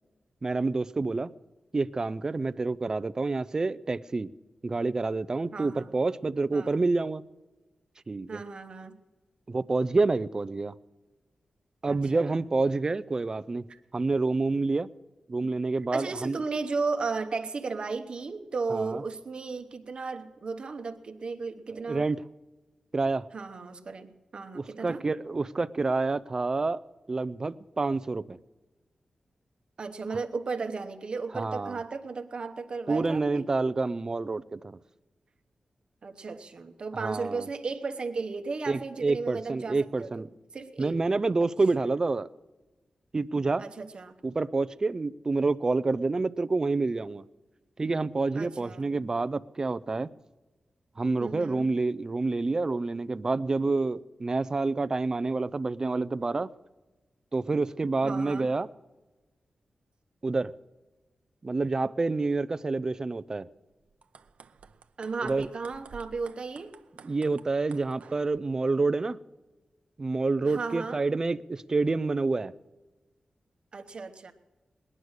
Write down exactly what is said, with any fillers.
मैंने अपने दोस्त को बोला कि एक काम कर, मैं तेरे को करा देता हूँ यहाँ से टैक्सी, गाड़ी करा देता हूँ, तू हाँ ऊपर हाँ पहुंच, मैं तेरे को ऊपर हाँ मिल जाऊंगा। ठीक हाँ है। हाँ हाँ। वो पहुंच गया, मैं भी पहुंच गया। अब अच्छा। जब हम पहुंच गए, कोई बात नहीं, हमने रूम वूम लिया। रूम लेने के अच्छा, बाद जैसे हम, तुमने जो अ, टैक्सी करवाई थी, तो हाँ, उसमें कितना वो था, मतलब कितने कितना? रेंट, किराया, हाँ हाँ, उसका रेंट, हाँ हाँ, कितना उसका था? कि, उसका किराया था लगभग पाँच सौ रुपये। अच्छा, मतलब ऊपर तक जाने के लिए, ऊपर तक कहाँ हाँ, तक, मतलब कहाँ तक करवाया पूरे था आपने? नैनीताल का मॉल रोड की तरफ। अच्छा अच्छा, तो पाँच सौ रुपये हाँ, उसने एक पर्सन के लिए थे, या फिर एक जितने एक में मतलब पर्सन, जा एक सकते हो पर्सन। तुम? सिर्फ मैं एक? मैंने अपने दोस्त को बिठाला था कि तू जा, अच्छा अच्छा ऊपर पहुंच के तू मेरे को कॉल कर देना, मैं तेरे को वहीं मिल जाऊंगा। ठीक है, हम पहुंच गए। अच्छा। पहुंचने के बाद अब क्या होता है, हम हम्म रुके, रूम हम्म। ले रूम ले लिया। रूम लेने के बाद जब नया साल का टाइम आने वाला था, बजने वाले थे बारह, तो फिर उसके बाद हाँ मैं हाँ। गया उधर, मतलब जहाँ पे न्यू ईयर का सेलिब्रेशन होता है। वहाँ पे उधर कहाँ कहाँ पे होता है ये? ये होता है जहाँ पर मॉल रोड है ना, मॉल रोड हाँ के हाँ। साइड में एक स्टेडियम बना हुआ है। अच्छा अच्छा।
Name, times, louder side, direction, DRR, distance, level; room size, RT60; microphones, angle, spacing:
voice 1, 0.4-1.3 1.7-4.3 4.6-7.2 8.1-8.4 9.5-10.7 11.8-13.6 13.9-14.9 15.3-16.4 18.7-19.0 21.8-22.2 22.9-23.3 24.5-26.8 27.1-28.4 31.3-31.8 32.9-34.8 37.0-37.5 38.7-40.3 40.8-42.3 43.1-43.6 44.2-47.2 47.8-50.1 51.0-56.5 57.3-58.7 60.2-60.5 61.4-63.5 65.2-65.5 67.0-69.2 70.0-72.5, right 3 dB, 30° right, 14 dB, 0.4 m, -28 dB
voice 2, 5.5-5.9 6.5-6.8 8.3-8.9 11.8-12.4 13.7-13.8 15.9-22.1 23.3-25.0 29.8-33.4 36.0-40.2 40.5-40.9 43.6-44.1 48.3-48.9 51.2-51.7 58.0-58.5 65.0-66.7 70.4-71.0 73.7-74.3, right 4 dB, 45° right, 7 dB, 1.0 m, -35 dB
sound 1, 63.9-68.4, right 5 dB, 75° right, 0.6 m, -52 dB
19.5 x 11.0 x 6.5 m, 1.2 s
wide cardioid pair, 145°, 2 cm